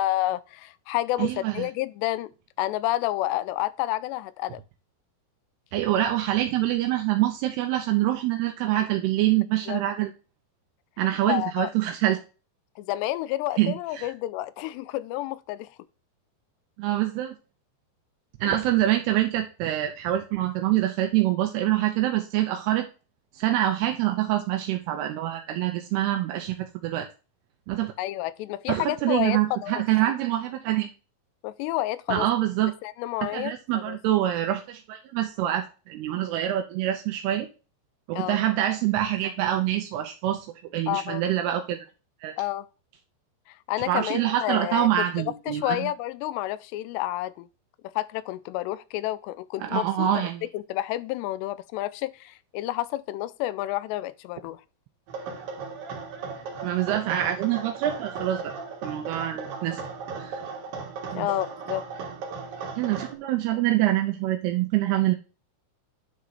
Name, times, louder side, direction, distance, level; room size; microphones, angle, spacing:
voice 1, 0.0-2.3 2.6-4.6 9.7-9.8 11.3-11.7 12.8-15.7 18.5-18.6 28.0-29.8 31.4-32.3 32.8-33.5 33.9-34.0 38.1-38.4 40.9-41.2 42.4-42.7 43.7-45.1 45.5-47.5 48.0-50.2 50.5-54.6 61.1-61.9, left 15 dB, 90° left, 2.7 m, -29 dB
voice 2, 1.2-1.7 5.7-10.1 11.0-12.2 13.6-14.1 16.8-17.4 18.4-22.9 23.4-27.1 27.7-27.9 28.7-30.9 32.1-32.7 33.2-37.5 38.1-40.5 40.7-41.9 42.2-42.4 43.9-45.9 49.6-50.5 56.6-58.5 58.8-59.8 60.2-60.4 61.1-61.3 62.8-65.1, right 13 dB, 80° right, 2.6 m, -25 dB
sound 1, 55.1-63.1, right 5 dB, 60° right, 3.2 m, -36 dB
9.6 x 3.8 x 4.7 m
omnidirectional pair, 4.8 m